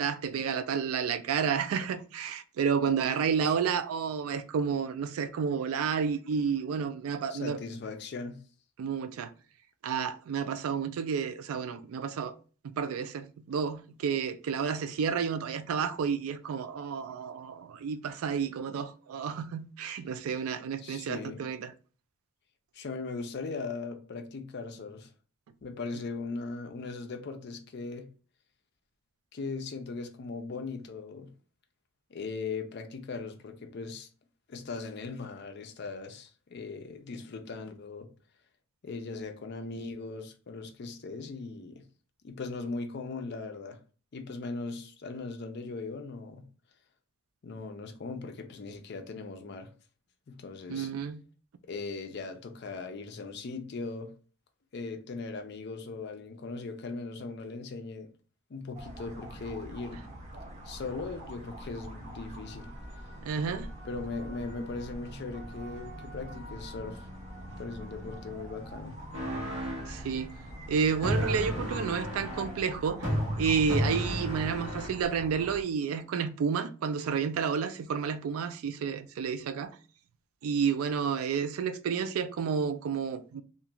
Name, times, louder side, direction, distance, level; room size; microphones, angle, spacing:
voice 1, 0.0-7.6 8.8-9.3 9.8-12.3 12.6-21.7 50.7-51.2 63.2-63.7 69.9-70.3 70.7-73.0 73.4-79.7 80.4-83.4, right 6 dB, 80° right, 0.3 m, -30 dB
voice 2, 7.3-8.4 20.8-21.4 22.7-25.1 25.6-28.1 29.3-31.3 32.1-34.1 34.5-38.1 38.8-41.8 42.2-43.8 44.1-46.5 47.4-49.7 50.3-50.9 51.6-54.1 54.7-58.1 58.5-60.0 60.6-62.7 63.8-67.1 67.6-69.0, left 3 dB, 50° left, 0.4 m, -39 dB
Ambient (sirens), 58.7-75.6, right 1 dB, 35° right, 0.6 m, -44 dB
sound 1, 69.1-70.0 71.0-72.6 73.0-74.9, equal, 60° right, 1.0 m, -32 dB
2.5 x 2.4 x 2.9 m
head